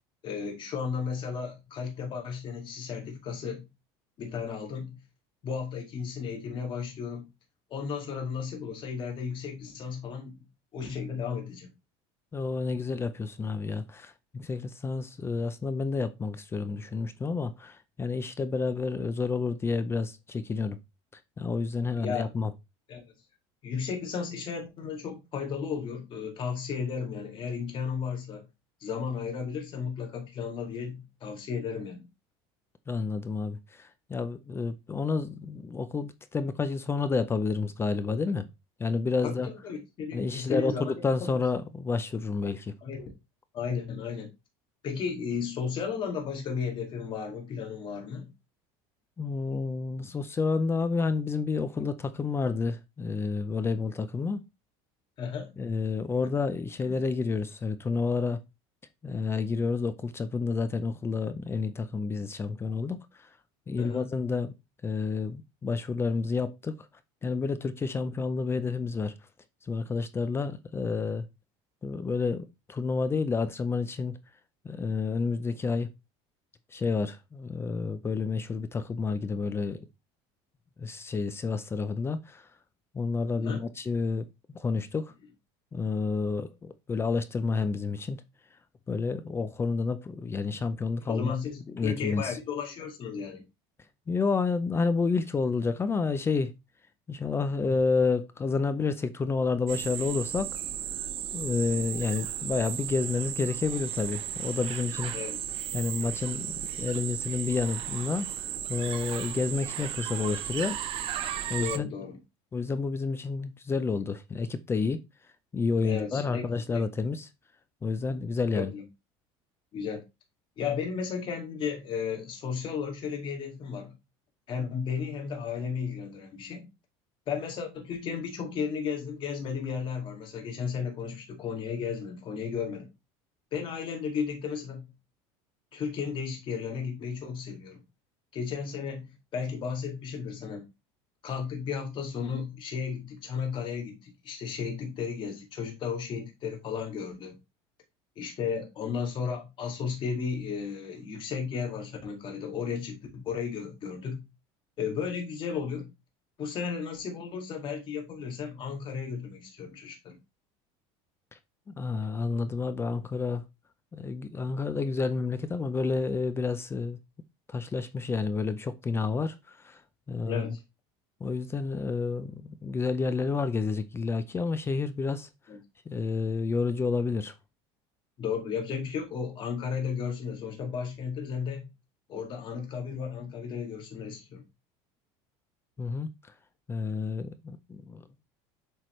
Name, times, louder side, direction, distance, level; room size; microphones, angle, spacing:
voice 1, 0.2-3.7 4.2-5.0 5.4-7.3 7.7-10.4 10.7-11.7 22.0-22.3 22.9-23.1 23.6-28.5 28.8-32.0 39.2-40.9 41.2-41.4 42.8-43.1 43.5-44.3 44.8-48.3 55.2-55.5 56.9-57.0 63.8-64.1 83.4-83.6 91.0-93.4 105.1-105.4 111.6-112.2 115.8-116.8 118.5-118.9 119.7-120.0 120.6-124.0 124.5-126.7 127.3-132.9 133.5-134.9 135.7-137.8 138.3-140.7 141.2-147.4 148.2-154.3 154.8-155.9 156.4-160.2 170.2-170.6 175.5-175.6 178.2-181.7 182.1-184.4, left 6 dB, 40° left, 2.1 m, -34 dB
voice 2, 12.3-20.8 21.4-22.5 32.9-38.4 38.8-39.5 40.1-42.7 49.2-54.4 55.6-58.4 59.0-63.0 63.7-64.5 64.8-66.8 67.2-69.1 69.7-71.3 71.8-74.2 74.6-75.9 76.7-79.9 80.8-82.4 82.9-84.3 84.5-85.1 85.7-88.2 88.9-91.4 91.7-92.3 94.1-96.5 97.1-100.5 101.3-105.1 105.7-106.5 106.8-110.8 111.5-111.9 112.5-115.0 115.5-117.2 117.8-118.7 161.7-163.4 163.9-167.0 167.5-169.8 170.1-170.6 171.2-175.3 175.9-177.3 185.8-186.1 186.7-188.0, left 4 dB, 20° left, 0.5 m, -30 dB
sound 1, 99.7-111.8, right 10 dB, 45° right, 0.7 m, -35 dB
7.7 x 4.7 x 3.2 m
cardioid pair, 135°, 13 cm